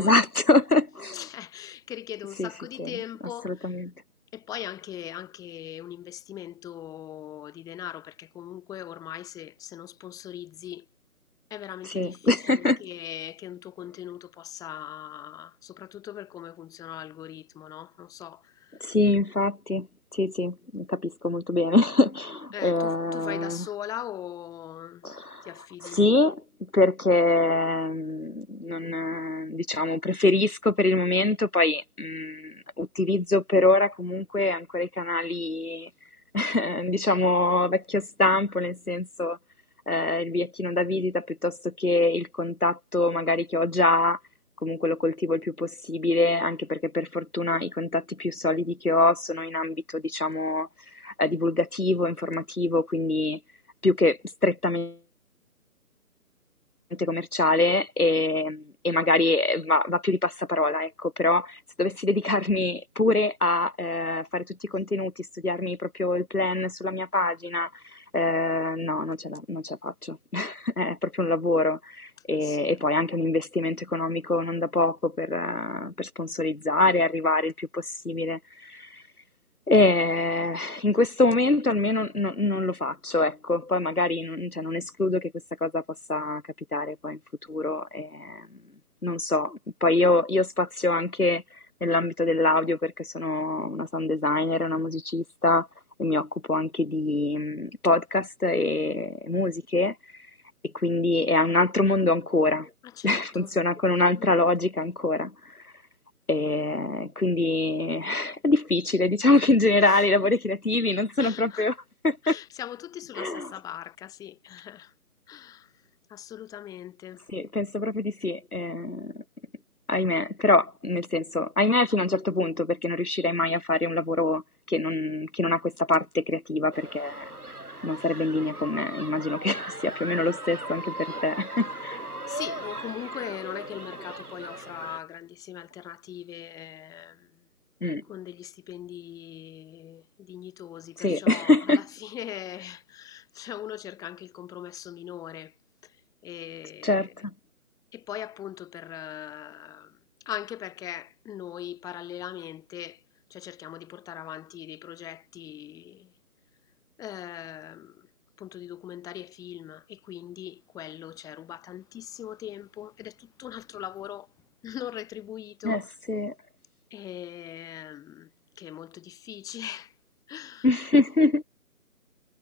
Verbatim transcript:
Esatto. Che richiede un Sì, sacco sì, di sì, tempo assolutamente. e poi anche, anche un investimento di denaro, perché comunque ormai se, se non sponsorizzi è veramente Sì. difficile che, che un tuo contenuto possa, soprattutto per come funziona l'algoritmo, no? Non so. Sì, infatti, sì, sì, capisco molto bene. Eh, tu, tu fai da Eh, sola o ti affidi? Sì, perché mm, non, eh, diciamo, preferisco per il momento, poi mm, utilizzo per ora comunque ancora i canali, diciamo, vecchio stampo, nel senso eh, il bigliettino da visita piuttosto che il contatto magari che ho già, comunque lo coltivo il più possibile, anche perché per fortuna i contatti più solidi che ho sono in ambito, diciamo, eh, divulgativo, informativo, quindi più che strettamente commerciale e, e magari va, va più di passaparola, ecco, però se dovessi dedicarmi pure a eh, fare tutti i contenuti, studiarmi proprio il plan sulla mia pagina, eh, no, non ce la, non ce la faccio, è proprio un lavoro e, Sì. e poi anche un investimento economico non da poco per, eh, per sponsorizzare, arrivare il più possibile. E in questo momento almeno no- non lo faccio, ecco, poi magari non, cioè, non escludo che questa cosa possa capitare poi in futuro, e, non so, poi io, io spazio anche nell'ambito dell'audio perché sono una sound designer, una musicista e mi occupo anche di mm, podcast e musiche e quindi è un altro mondo ancora, Ah, certo. funziona con un'altra logica ancora. E quindi è difficile, diciamo che in generale i lavori creativi non sono proprio... Siamo tutti sulla stessa barca, sì. Assolutamente. Sì, penso proprio di sì, eh, ahimè, però nel senso, ahimè fino a un certo punto perché non riuscirei mai a fare un lavoro che non, che non ha questa parte creativa perché non sarebbe in linea con me, immagino che sia più o meno lo stesso anche per te. Sì, o comunque non è che il mercato poi offra grandissime alternative ehm, Mm, con degli stipendi dignitosi, Sì, perciò alla fine cioè, uno cerca anche il compromesso minore e, certo, e poi appunto per eh, anche perché noi parallelamente cioè, cerchiamo di portare avanti dei progetti ehm, appunto di documentari e film e quindi quello cioè, ruba tantissimo tempo ed è tutto un altro lavoro non eh retribuito sì. ehm, che è molto difficile.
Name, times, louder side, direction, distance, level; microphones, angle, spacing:
voice 1, 0.0-1.2 2.4-2.5 2.8-2.9 3.4-3.9 11.9-12.8 18.8-23.6 25.0-25.5 25.8-26.4 26.7-35.9 36.3-39.4 39.9-44.2 44.6-50.7 50.9-53.4 53.8-55.0 56.9-79.0 79.7-85.3 85.6-85.8 86.1-86.4 86.7-87.2 87.5-88.5 89.0-91.4 91.8-95.7 96.0-100.0 100.6-102.7 103.0-105.7 106.3-111.7 112.0-112.4 113.2-113.5 117.3-119.2 119.9-124.4 124.7-127.3 127.8-132.1 137.8-138.0 141.0-141.8 146.8-147.3 165.6-165.8 166.1-166.3 170.6-171.4, left 2 dB, 80° left, 3.3 m, -25 dB
voice 2, 1.1-3.8 4.3-10.9 11.5-18.8 22.5-25.1 25.4-26.0 72.3-72.8 102.8-103.5 104.2-104.3 109.8-110.0 111.2-111.7 112.2-114.9 115.3-115.7 116.1-117.2 132.3-137.3 138.1-145.5 145.8-146.0 146.2-147.1 147.9-150.0 150.3-153.0 153.3-156.1 157.0-158.1 158.4-164.3 164.6-165.9 166.9-168.3 168.6-169.9 170.3-170.7, left 11 dB, 10° left, 7.3 m, -40 dB
sound 1, 126.7-135.0, right 1 dB, 85° right, 6.9 m, -38 dB
figure-of-eight pair, 150°, 44 cm